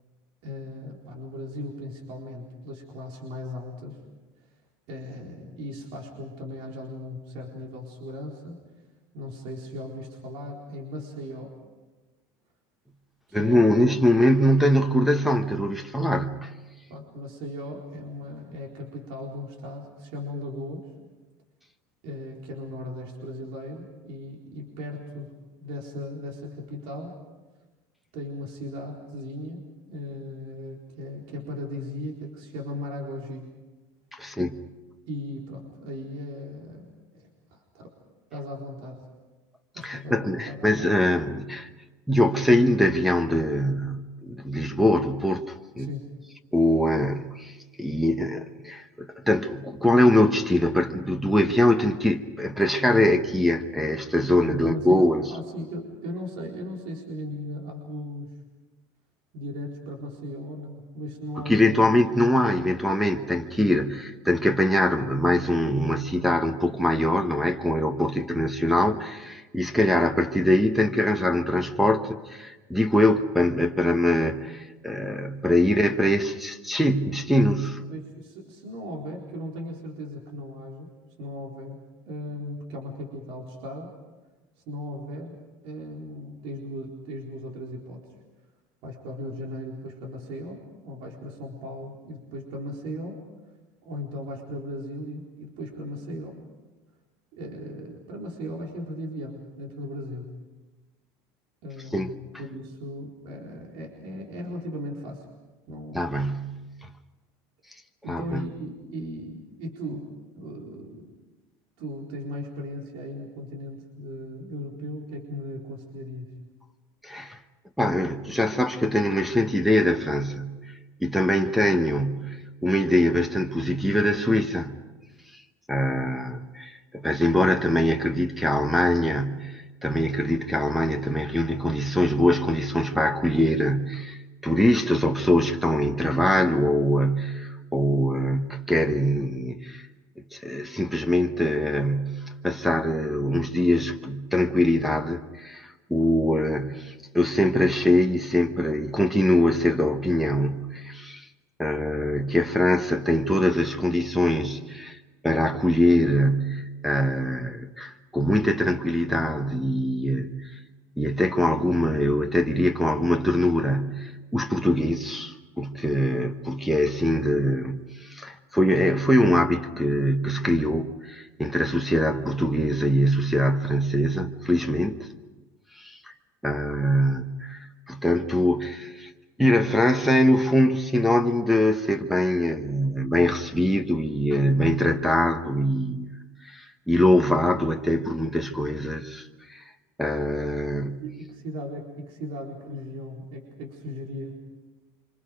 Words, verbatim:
uh, pá, no Brasil principalmente pelas classes mais altas, uh, e isso faz com que também haja ali um certo nível de segurança. Não sei se já ouviste falar em Maceió. Não, neste momento não tenho recordação de ter ouvido falar. Maceió é, uma, é a capital de um estado que se chama Alagoas, eh, que é no nordeste brasileiro, e, e perto dessa, dessa capital tem uma cidadezinha eh, que, é, que é paradisíaca, que se chama Maragogi. Sim. E pronto, aí é, estás à vontade. Mas, uh, Diogo, saindo de avião de, de Lisboa, do Porto, o, uh, e, uh, portanto, qual é o meu destino? A partir do, do avião eu tenho que ir, para chegar aqui a, a esta zona de Lagoas. Ah, sim, eu, eu não sei, eu não sei se hoje em dia há voos diretos para Maceió ou não. Não Porque há... eventualmente não há, eventualmente tenho que ir, tenho que apanhar mais um, uma cidade um pouco maior, não é? Com o aeroporto internacional, e se calhar a partir daí tenho que arranjar um transporte, digo eu, para, para, me, para ir para esses destinos. Se, se não houver, que eu não tenho a certeza que não haja, se não houver, porque é uma capital de Estado, se não houver, tens duas, tens duas outras hipóteses. Vais para o Rio de Janeiro e depois para Maceió, ou vais para São Paulo e depois para Maceió, ou então vais para Brasília e depois para Maceió. Uh, para Maceió vais sempre de avião, dentro do Brasil. Uh, Sim. Por isso uh, é, é, é relativamente fácil. Está bem. Tá então, bem. E, e, e tu, uh, tu tens mais experiência aí no continente uh, europeu, o que é que me aconselharias? Ah, tu já sabes que eu tenho uma excelente ideia da França e também tenho uma ideia bastante positiva da Suíça. Uh, mas embora também acredito que a Alemanha, também acredito que a Alemanha também reúne condições, boas condições para acolher turistas ou pessoas que estão em trabalho ou, ou que querem simplesmente passar uns dias de tranquilidade. O, eu sempre achei e sempre e continuo a ser da opinião uh, que a França tem todas as condições para acolher uh, com muita tranquilidade e, e até com alguma, eu até diria com alguma ternura, os portugueses, porque, porque é assim de, foi, é, foi um hábito que, que se criou entre a sociedade portuguesa e a sociedade francesa, felizmente. Uh, portanto, ir à França é no fundo sinónimo de ser bem, bem recebido e bem tratado e, e louvado até por muitas coisas. Uh, e que cidade, é, e que cidade e que região é que, é que sugeria?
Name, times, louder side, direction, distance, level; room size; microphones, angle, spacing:
voice 1, 0.4-4.0 4.9-8.6 9.1-11.5 13.3-13.7 16.9-20.9 22.0-25.3 25.6-27.2 28.1-33.5 35.1-37.9 38.3-39.0 39.7-40.9 45.8-46.1 52.9-53.0 54.4-58.3 59.3-61.8 65.9-66.1 71.9-72.0 77.7-80.9 81.2-81.8 82.1-83.9 84.7-85.4 85.6-88.0 88.8-93.2 93.8-96.4 97.3-100.3 101.6-105.3 105.7-106.1 108.0-110.1 110.4-111.0 111.8-116.3 191.0-194.4, left 1 dB, 65° right, 4.2 m, -37 dB
voice 2, 13.3-16.5 34.1-34.6 39.8-41.7 42.1-45.4 45.8-45.9 46.5-47.5 47.8-55.3 61.5-77.8 101.9-102.1 105.9-106.6 108.1-108.4 117.0-117.4 117.8-120.6 121.0-124.8 125.7-134.2 134.4-139.8 140.3-151.2 151.6-155.0 155.2-160.4 161.0-175.1 175.8-176.0 176.4-177.6 177.9-179.1 179.4-186.1 186.5-189.2 189.5-189.6 190.0-191.0, left 1 dB, ahead, 1.2 m, -23 dB
29.5 x 26.0 x 5.3 m
supercardioid pair, 125°, 10 cm